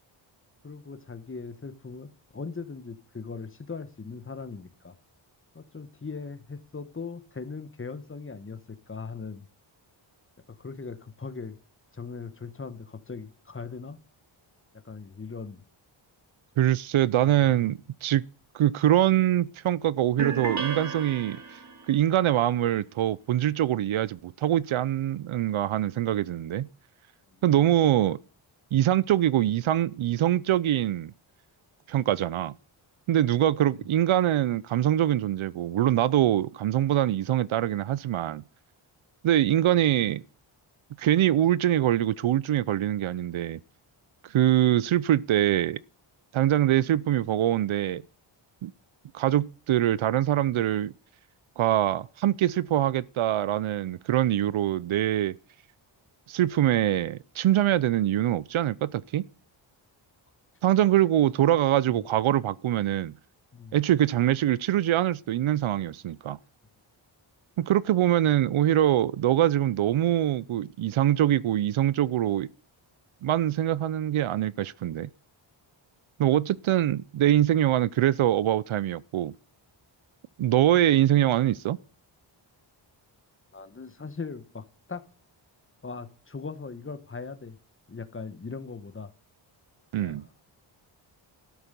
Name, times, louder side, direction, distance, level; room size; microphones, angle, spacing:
voice 1, 0.6-4.9 5.5-9.5 10.5-11.6 11.9-14.0 14.7-15.6 17.1-17.7 27.3-27.7 60.7-60.8 61.8-62.0 63.5-63.8 83.5-85.0 85.8-87.6 87.9-89.1 89.9-90.4, left 4 dB, 25° left, 1.3 m, -40 dB
voice 2, 16.6-18.2 18.5-21.4 21.9-26.7 27.4-28.2 28.7-31.1 31.9-32.6 33.1-38.4 39.2-40.2 41.0-43.6 44.3-45.8 46.3-48.0 48.6-48.7 49.1-50.9 51.6-55.3 56.3-59.2 60.6-63.1 63.7-66.4 67.6-72.5 73.2-75.1 76.2-79.3 80.4-81.8 89.9-90.2, right 12 dB, 80° right, 0.7 m, -24 dB
sound 1, 20.2-21.9, right 4 dB, 35° right, 2.0 m, -33 dB
13.0 x 11.5 x 6.9 m
wide cardioid pair, 145°, 48 cm